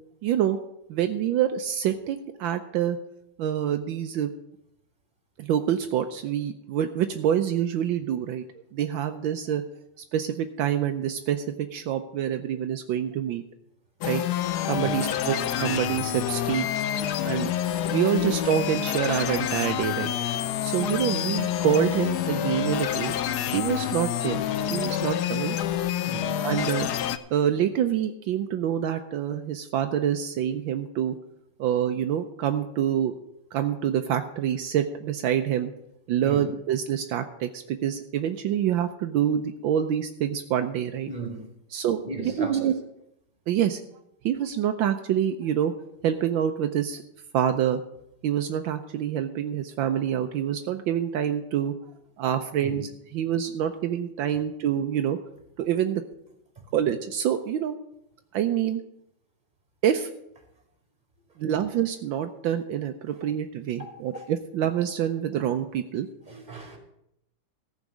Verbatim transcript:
You know, when we were sitting at uh, uh, these uh, local spots, we wh- which boys usually do, right? They have this uh, specific time and this specific shop where everyone is going to meet, right? Somebody smokes, somebody sips tea, and we all just talk and share our entire day, right? So, you know, we called him again and again. He was not there. He was not coming. And uh, uh, later we came to know that uh, his father is saying him to, uh, you know, come to come to the factory, sit beside him, learn Mm, business tactics, because eventually you have to do the, all these things one day, right? mm. So you Yes, know, he was, absolutely. yes, he was not actually, you know, helping out with his father. He was not actually helping his family out. He was not giving time to our friends. Mm, He was not giving time to, you know, to even the college. So, you know, I mean, if love is not done in an appropriate way, or if love is done with the wrong people,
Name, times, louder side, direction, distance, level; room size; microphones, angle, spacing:
voice 1, 0.2-0.6 0.9-3.0 3.4-4.3 5.4-8.4 8.7-9.6 10.1-13.4 14.0-14.2 14.7-16.7 17.2-17.5 17.9-20.1 20.6-23.2 23.5-24.4 24.7-25.6 26.4-26.9 27.3-31.2 31.6-33.1 33.5-35.7 36.1-41.1 41.7-42.7 43.5-43.8 44.2-45.7 46.0-47.0 47.3-47.8 48.2-51.7 52.2-55.2 55.6-56.0 56.7-57.7 58.3-58.8 59.8-60.1 61.4-66.1, right 10 dB, 75° right, 1.4 m, -26 dB
sound 1, 14.0-27.2, left 10 dB, 70° left, 1.1 m, -28 dB
voice 2, 14.8-15.2 26.1-26.4 36.2-36.4 41.0-41.5 42.0-42.5 52.6-52.8 63.8-63.9 66.3-66.8, right 2 dB, 20° right, 2.4 m, -36 dB
14.5 x 5.1 x 8.5 m
omnidirectional pair, 2.1 m